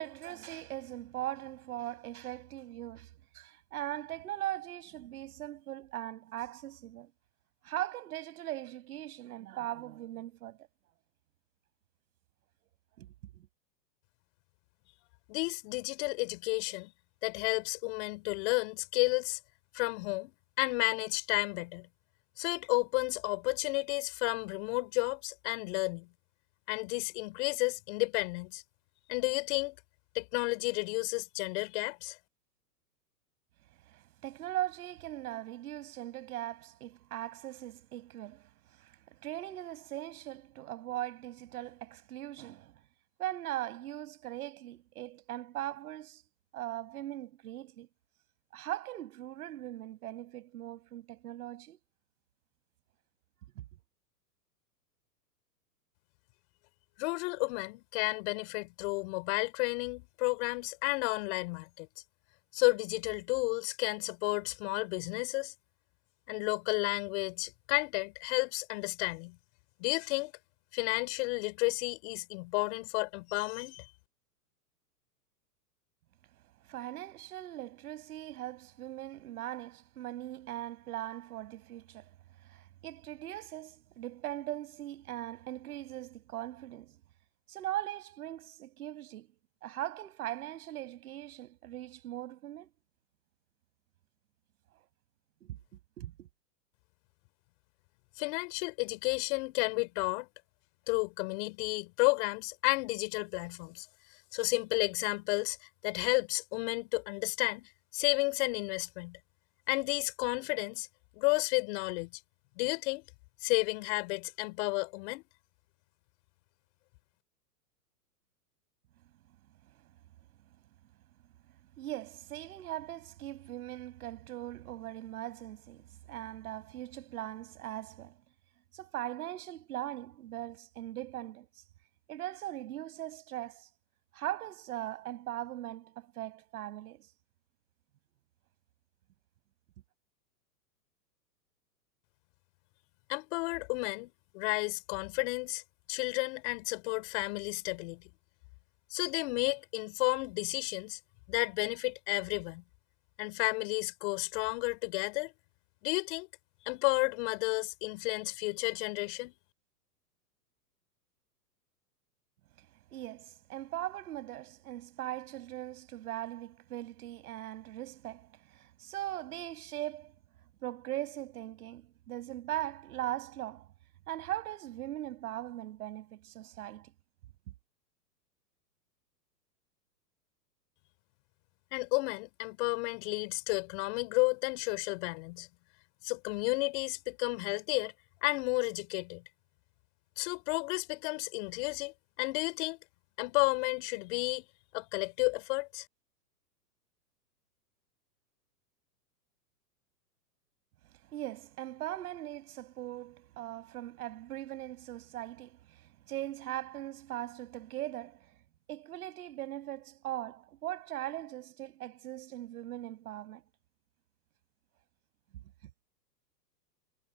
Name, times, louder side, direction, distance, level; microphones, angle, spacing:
voice 1, 0.0-3.1 3.3-7.1 7.6-10.6 13.0-13.5 33.9-42.7 43.2-46.2 46.5-47.9 48.5-51.8 53.6-53.7 76.6-82.1 82.4-87.0 87.5-92.7 95.4-95.6 96.0-96.3 119.7-119.8 121.8-128.2 128.7-131.5 132.1-133.7 134.1-137.1 162.9-170.1 170.6-173.7 174.1-176.9 177.5-177.6 201.1-208.4 208.7-213.4, right 14 dB, 60° right, 5.5 m, -40 dB
voice 2, 15.3-16.9 17.2-19.4 19.7-21.9 22.4-26.1 26.7-28.6 29.1-29.8 30.1-32.2 57.0-61.9 62.5-65.5 66.3-69.4 69.8-70.3 70.7-73.9 98.2-100.3 100.9-103.9 104.3-105.6 105.8-109.2 109.7-110.9 111.1-112.1 112.6-113.1 113.4-115.2 143.1-145.6 145.9-148.0 148.9-151.0 151.3-152.6 153.2-155.3 155.8-156.3 156.6-159.3 181.7-185.5 186.0-187.9 188.2-189.2 190.2-192.8 193.2-194.4 194.7-195.9, left 30 dB, 45° left, 4.2 m, -32 dB
hypercardioid pair, 130°, 50 cm